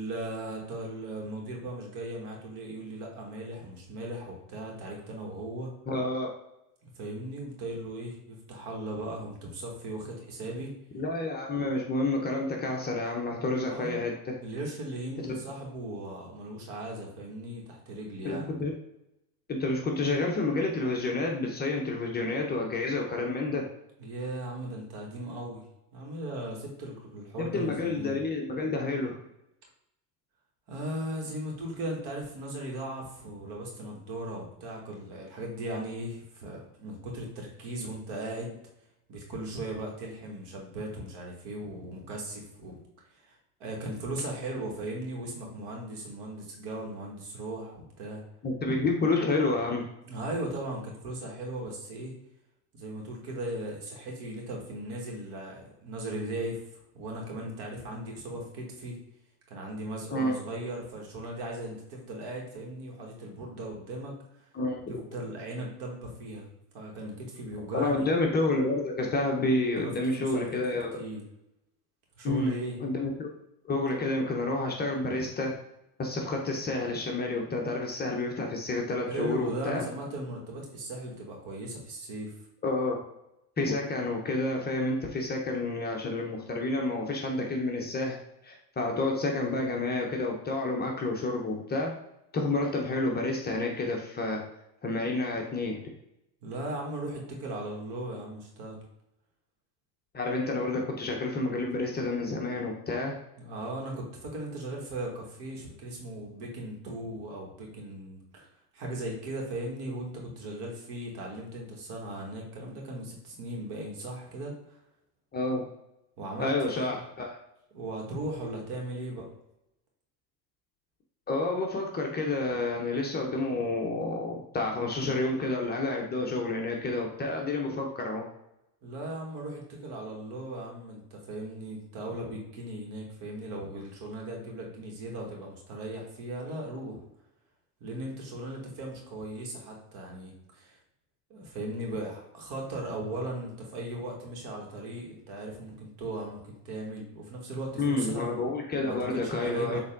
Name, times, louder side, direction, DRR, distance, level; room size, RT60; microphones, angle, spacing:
voice 1, 0.0-5.7 6.8-10.7 13.6-14.0 14.4-18.5 24.0-25.6 25.9-28.2 30.7-38.6 39.1-42.8 43.1-48.2 50.1-52.1 52.7-56.6 56.9-59.0 59.5-64.1 64.9-66.5 66.7-68.0 69.8-69.9 70.2-70.5 71.0-71.2 72.2-72.8 79.1-82.3 96.4-98.8 103.4-108.5 108.7-114.8 116.2-117.0 117.7-119.3 128.8-137.0 137.8-140.8 141.3-148.2 148.8-149.8, right 1 dB, 55° right, -1 dB, 2.4 m, -37 dB
voice 2, 5.9-6.3 10.9-14.4 15.3-15.4 18.2-18.7 19.5-23.7 27.4-29.2 48.4-49.9 60.1-60.4 64.5-65.0 67.7-71.0 72.2-73.3 73.6-75.6 76.0-79.9 82.6-83.0 83.6-88.2 88.4-91.9 92.3-94.4 94.8-95.8 100.1-103.2 115.3-115.7 116.4-117.4 121.3-128.2 147.8-149.8, left 2 dB, 20° left, 0 dB, 0.9 m, -29 dB
7.1 x 3.6 x 3.9 m, 0.84 s
supercardioid pair, 130°, 48 cm